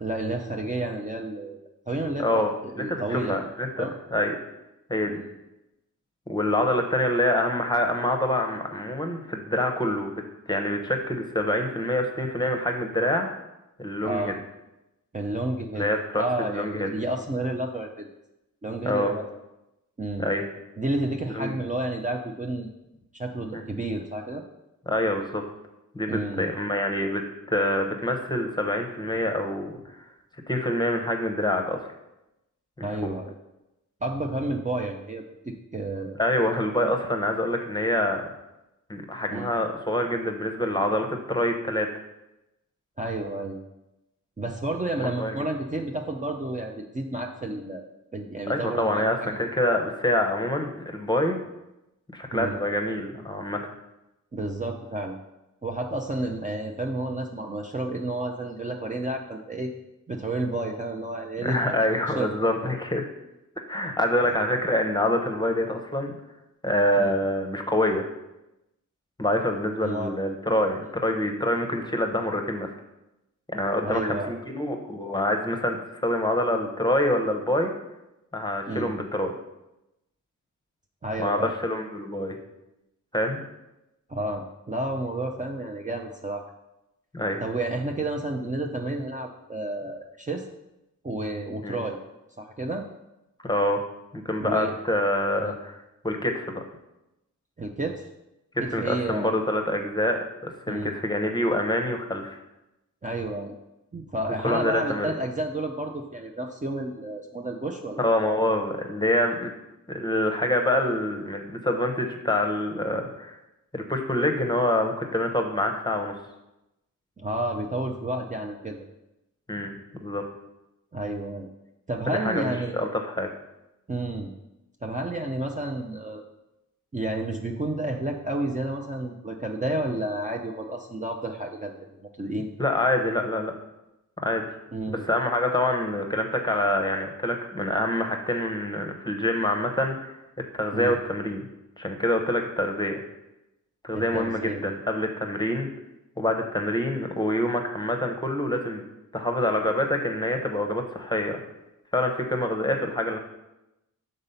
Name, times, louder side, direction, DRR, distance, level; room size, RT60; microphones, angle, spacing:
voice 1, 0.0-1.6 1.9-3.4 3.8-3.9 5.1-5.2 14.0-14.3 15.1-15.9 16.2-18.1 18.6-19.2 20.0-20.3 20.8-22.7 23.1-24.4 26.1-26.4 32.8-33.3 34.0-36.1 39.3-39.5 43.0-43.6 44.4-47.8 48.1-49.5 52.3-52.6 54.3-55.2 55.6-59.7 60.1-62.3 67.0-67.1 69.8-70.1 73.8-74.3 78.7-78.9 81.0-81.5 84.1-86.4 87.4-90.4 91.0-92.0 92.4-92.9 94.4-94.8 95.3-95.6 97.6-98.1 98.6-99.4 100.7-100.9 103.0-103.5 103.9-108.0 117.2-118.9 120.9-121.5 121.9-122.8 123.9-124.3 124.8-126.2 126.9-132.5 134.7-135.0 140.7-141.0 143.9-144.6, right 2 dB, 25° right, 1 dB, 0.5 m, -31 dB
voice 2, 2.2-4.4 4.9-5.2 6.3-10.2 10.5-13.3 13.8-14.3 15.8-16.2 16.5-16.9 18.9-19.1 20.2-20.4 21.3-21.5 23.5-23.6 24.9-25.4 25.9-30.1 30.5-31.8 32.8-32.9 36.2-38.3 38.9-41.9 45.0-45.3 48.5-51.4 52.1-53.7 61.4-63.1 63.7-66.1 66.6-68.1 69.2-72.7 73.5-77.7 78.3-79.3 81.2-82.4 83.1-83.4 87.1-87.4 91.6-91.8 93.4-93.8 94.1-95.8 96.0-96.6 98.7-102.4 104.4-105.1 108.0-109.5 109.9-113.4 113.7-116.2 119.5-119.7 120.0-120.2 122.1-123.3 132.6-133.5 134.2-134.4 134.9-140.2 140.5-141.5 141.8-143.0 143.8-145.7 146.2-148.8 149.1-151.4 151.9-153.2, left 1 dB, 15° left, 3 dB, 0.7 m, -26 dB
5.4 x 4.0 x 5.5 m, 0.93 s
wide cardioid pair, 85°, 33 cm